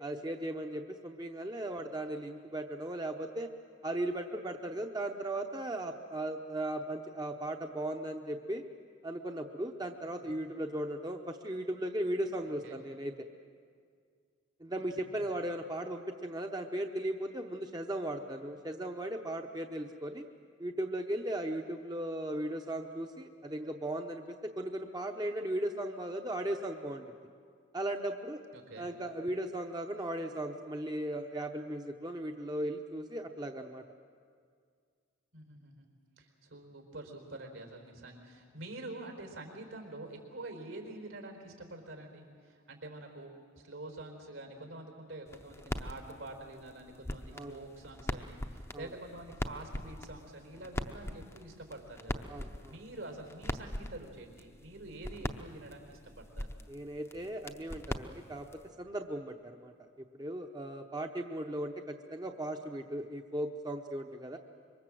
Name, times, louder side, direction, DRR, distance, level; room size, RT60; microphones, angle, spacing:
voice 1, 0.0-3.5 3.8-8.6 9.0-13.1 14.6-20.2 20.6-27.1 27.7-28.4 28.8-33.8 47.3-47.6 48.7-48.9 52.3-52.7 56.7-58.4 58.8-59.7 60.2-64.4, right 1 dB, 20° right, 4 dB, 0.8 m, -37 dB
voice 2, 14.8-15.2 28.5-28.9 35.3-35.9 36.2-56.5 64.3-64.4, right 2 dB, 80° right, 3 dB, 4.4 m, -47 dB
sound 1, 45.3-58.7, left 1 dB, 15° left, 0.7 m, -42 dB
26.0 x 23.5 x 7.7 m, 2.1 s
head